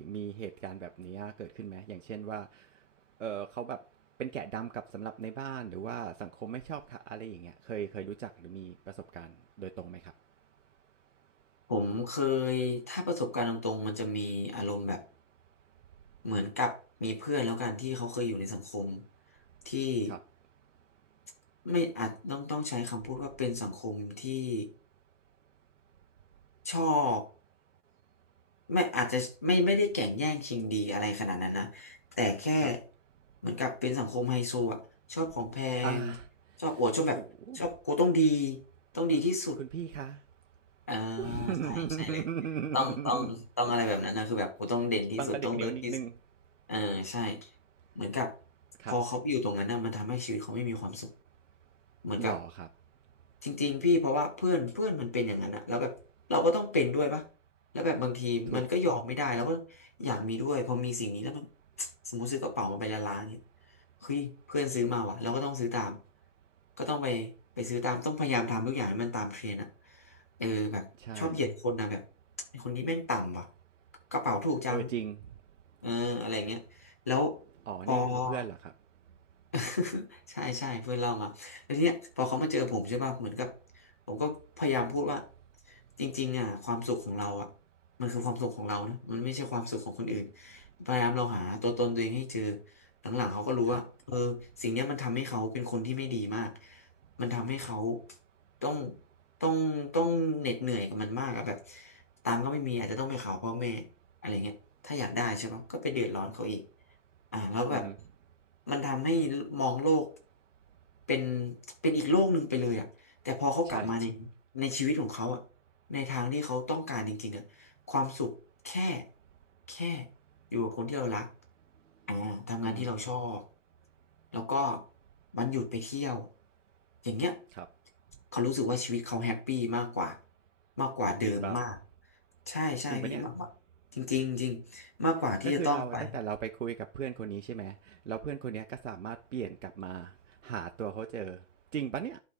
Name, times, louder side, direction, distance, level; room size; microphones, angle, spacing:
voice 1, 0.0-2.5 3.2-3.8 4.2-8.7 9.1-9.3 9.6-10.0 20.1-20.2 32.6-32.7 35.8-36.2 36.7-37.6 39.6-40.2 41.2-43.3 43.6-44.0 44.8-44.9 45.2-46.1 48.8-49.0 52.2-52.7 58.5-58.6 71.0-71.4 74.7-75.2 77.7-78.7 93.7-93.8 107.7-108.0 113.6-113.9 122.6-122.9 127.5-127.7 131.2-131.6 132.9-133.2 135.4-137.7 138.1-140.1 140.4-141.4 141.7-142.2, right 8 dB, 70° right, 0.8 m, -37 dB
voice 2, 11.7-15.0 16.2-19.0 19.7-20.1 21.6-24.7 26.7-27.3 28.7-32.8 33.4-34.8 35.1-36.1 36.6-37.2 37.5-38.6 38.9-39.6 40.9-42.2 42.7-45.9 46.7-47.4 48.0-48.3 48.9-51.1 52.0-52.4 53.4-55.9 56.3-57.2 57.7-61.5 61.8-63.4 64.0-66.0 66.8-69.7 70.4-70.9 71.2-72.0 72.5-73.5 74.1-74.9 75.8-76.6 77.1-77.4 77.9-78.4 79.5-83.5 84.1-85.2 86.0-87.5 88.0-92.6 93.0-96.8 97.2-98.0 98.6-99.0 99.4-101.9 102.2-103.8 104.2-104.5 104.8-106.6 107.3-107.9 108.7-110.1 111.1-111.6 111.8-112.9 113.2-114.1 114.5-115.4 115.9-118.3 118.6-119.0 119.7-120.1 120.5-121.3 122.1-123.4 124.3-124.8 125.3-126.3 127.0-127.4 128.3-130.2 130.8-131.8 132.5-133.5 133.9-136.1, left 2 dB, 15° left, 0.4 m, -31 dB
11.0 x 3.9 x 5.2 m
hypercardioid pair, 140°, 39 cm